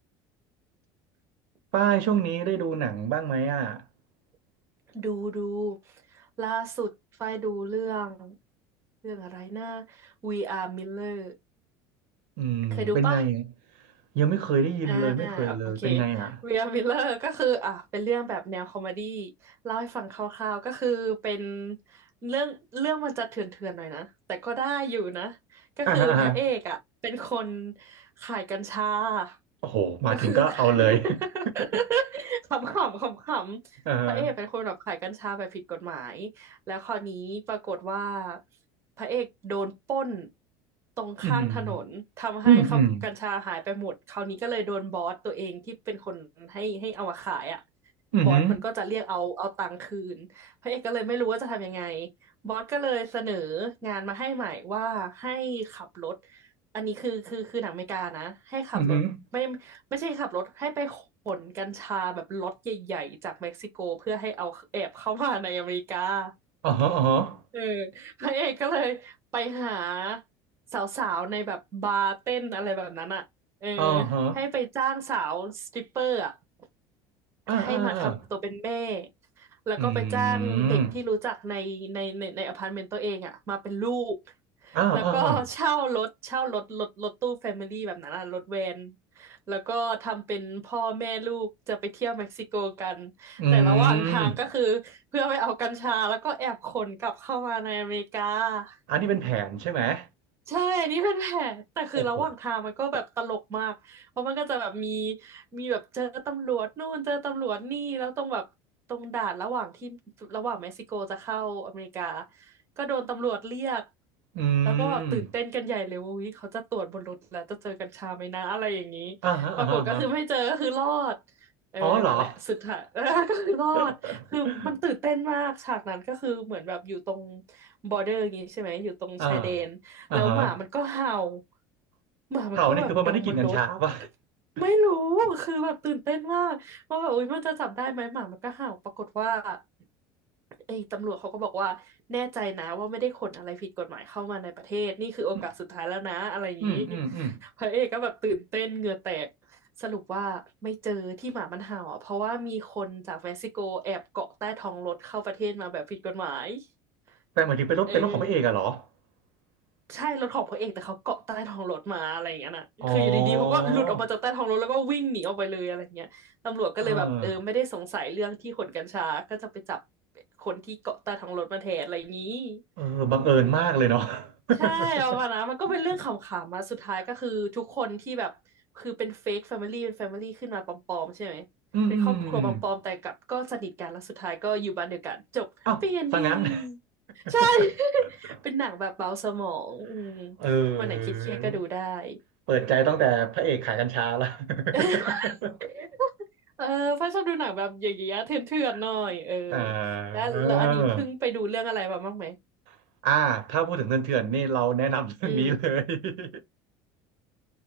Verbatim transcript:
ป้ายช่วงนี้ได้ดูหนังบ้างไหมอ่ะดูดูล่าสุดฝ้ายดูเรื่องเรื่องอะไรนะ วี อาร์ Miller อืมเป็นไงเคยดูปะยังไม่เคยได้ยินอ่าเลยไม่เคยเลยโอเค เป็นไงอ่ะ วี อาร์ Miller ก็คืออ่ะเป็นเรื่องแบบแนวคอมเมดี้เล่าให้ฟังคร่าวๆก็คือเป็นเรื่องเรื่องมันจะเถื่อนๆหน่อยนะแต่ก็ได้อยู่นะก็คืออ่าฮะอ่าฮะพระเอกอ่ะเป็นคนขายกัญชาโอ้โหมาก็คือ ถึงก็เอาเลย ขำๆขำอ่าฮะๆพระเอกเป็นคนแบบขายกัญชาแบบผิดกฎหมายแล้วคราวนี้ปรากฏว่าพระเอกโดนปล้นตรงอืข้างถนนมทำให้เขาอืมอืมกัญชาหายไปหมดคราวนี้ก็เลยโดนบอสตัวเองที่เป็นคนให้ให้เอามาขายอ่ะอืมบอสมันก็จะเรียกเอาเอาตังค์คืนพระเอกก็เลยไม่รู้ว่าจะทำยังไงบอสก็เลยเสนองานมาให้ใหม่ว่าให้ขับรถอันนี้คือคือคือหนังอเมริกานะให้ขับรถอืมไม่ ไม่ใช่ขับรถให้ไปขนกัญชาแบบล็อตใหญ่ๆจากเม็กซิโกเพื่อให้เอาแอบเข้ามาในอเมริกาอ๋อฮะอ๋อฮะเออพระเอกก็เลยไปหาสาวๆในแบบบาร์เต้นอะไรแบบนั้นอ่ะเอออ๋อฮะให้ไปจ้างสาวสตริปเปอร์อ่ะอ่าให้อ่าอ่ามาทำตัวเป็นแม่แล้วอืก็ไปจ้างเด็กที่มรู้จักในในในในอพาร์ตเมนต์ตัวเองอ่ะมาเป็นลูกอ่าแล้วก็อ่าอ่าเช่ารถเช่ารถรถรถตู้แฟมิลี่แบบนั้นอะรถแวน แล้วก็ทำเป็นพ่อแม่ลูกจะไปเที่ยวเม็กซิโกกันอืแต่ระหว่างทางก็มคือเพื่อไปเอากัญชาแล้วก็แอบขนกลับเข้ามาในอเมริกาอันนี้เป็นแผนใช่ไหมใช่อันนี่เป็นแผนแต่คือโอ้โหระหว่างทางมันก็แบบตลกมากเพราะมันก็จะแบบมีมีแบบเจอตำรวจนู่นเจอตำรวจนี่แล้วตรงแบบตรงด่านระหว่างที่ระหว่างเม็กซิโกจะเข้าอเมริกาก็โดนตำรวจเรียกอืแล้วก็แบบตื่นเต้นมกันใหญ่เลยว่าอุ๊ยเขาจะตรวจบนรถแล้วจะเจอกัญชาไหมนะอะไรอย่างนี้อ่าฮะปรากฏก็อ่าฮะอ่าฮะคือไม่เจอก็คือรอดเอออ๋อเหรอนั่นแหละสุดท้ายก็คือรอดคือมันตื่นเต้นมากฉากนั้นก็คือเหมือนแบบอยู่ตรงบอร์เดอร์อย่างนี้ใช่ไหมอยู่ตรงอ่าชายแดนอ่าฮะ แล้วหมามันก็เห่าหมามันก็แบบเผานี่คือว่ามันได้กลิ่นกัญอยู่บนรถ ชาป่ะไม่รู้คือแบบตื่นเต้นมากว่าแบบอุ้ยมันจะจับได้ไหมหมามันก็เห่าปรากฏว่าไอ้ตำรวจเขาก็บอกว่าแน่ใจนะว่าไม่ได้ขนอะไรผิดกฎหมายเข้ามาในประเทศนี่คือโอกาสสุดท้ายแล้วนะอะไรอย่างนี้อืมอืมอืมพระเอกก็แบบตื่นเต้นเหงื่อแตกสรุปว่าไม่เจอที่หมามันเห่าอ่ะเพราะว่ามีคนจากเม็กซิโกแอบเกาะใต้ท้องรถเข้าประเทศมาแบบผิดกฎหมายแต่หมายถึงเป็นรถเอเป็นรถของพระเอกออะเหรอใช่รถของพระเอกแต่เขาเกาะใต้ท้องรถมาอะไรอย่างเงี้ยน่ะอ๋อคืออยู่ดีๆเขาก็หลุดออกมาจากใต้ท้องรถแล้วก็วิ่งหนีออกไปเลยอะไรเงี้ยตำรวจก็เเลยแบบเอออไม่ได้สงสัยเรื่องที่ขนกัญชาก็จะไปจับคนที่เกาะใต้ท้องรถมาแทนอะไรอย่างนี้เออบังเอิญมากเลยเนาะ ใช่เอามานะมันก็เป็นเรื่องขำๆมาสุดท้ายก็คือทุกคนที่แบบคือเป็นเฟกแฟมิลี่เป็นแฟมิลี่ขึ้นมาปลอมๆใช่ไหม อืมเป็นครอบครัวอืมอืมปลอมๆแต่กับก็สนิทกันแล้วสุดท้ายก็อยู่บ้านเดียวกันจบเอ้าเปลี่ยนดีซะงั้น ใช่เป็นหนังแบบเบาสมองอืม เวันไหนคิดออเครียดก็ดูได้ เปิดใจตั้งแต่พระเอกขายกัญชาละ เออฟ้าชอบดูหนังแบบอย่างเงี้ยเถื่อนๆหน่อยเอออ่แล้วาแล้วอันนี้เพิ่งไปดูเรื่องอะไรมาบ้างไหมอ่าถ้าพูดถึงเถื่อนๆนี่เราแนะนำเรื่ออืงนี้เลมย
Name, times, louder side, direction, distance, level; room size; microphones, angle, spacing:
voice 1, 1.7-3.8 12.4-13.4 14.1-16.4 25.9-26.4 29.6-31.2 33.9-34.3 41.2-41.7 42.4-43.0 48.1-48.6 58.7-59.2 66.6-67.4 73.8-74.4 77.5-78.2 79.8-80.9 84.7-85.4 93.4-94.3 98.9-100.1 102.0-102.2 114.3-115.3 119.2-120.0 121.8-122.3 123.7-124.2 124.4-124.7 129.2-129.5 130.1-130.5 132.5-134.1 145.3-145.5 146.6-147.4 157.4-158.8 162.8-164.0 166.8-167.3 172.8-174.9 181.7-182.6 185.7-185.8 186.1-186.6 187.3-187.5 190.4-191.6 192.5-195.5 199.5-201.0 203.0-206.4, right 8 dB, 80° right, 0.7 m, -25 dB
voice 2, 4.9-5.8 6.1-6.9 7.2-8.3 9.0-11.3 12.7-13.2 14.9-26.8 27.0-29.4 30.1-33.6 34.1-38.4 39.0-40.3 41.0-42.6 43.0-47.6 48.2-52.1 52.4-56.4 56.7-59.0 59.3-66.3 67.5-70.2 70.7-73.3 73.6-74.1 74.4-76.4 77.5-79.1 79.4-84.2 84.6-98.8 100.5-108.5 108.9-112.3 112.8-113.9 114.6-119.2 119.6-121.2 121.7-131.4 132.3-133.6 134.6-139.6 140.7-146.9 147.2-149.3 149.8-156.7 157.9-158.3 159.9-169.8 170.4-172.6 173.4-173.6 174.6-178.4 178.7-181.4 182.0-185.5 185.8-186.8 187.2-190.4 190.8-192.2 194.7-195.3 195.6-196.1 196.6-199.7 200.1-202.4 205.2-205.6, right 5 dB, 25° right, 0.5 m, -30 dB
2.2 x 2.1 x 3.0 m
cardioid pair, 170°, 10 cm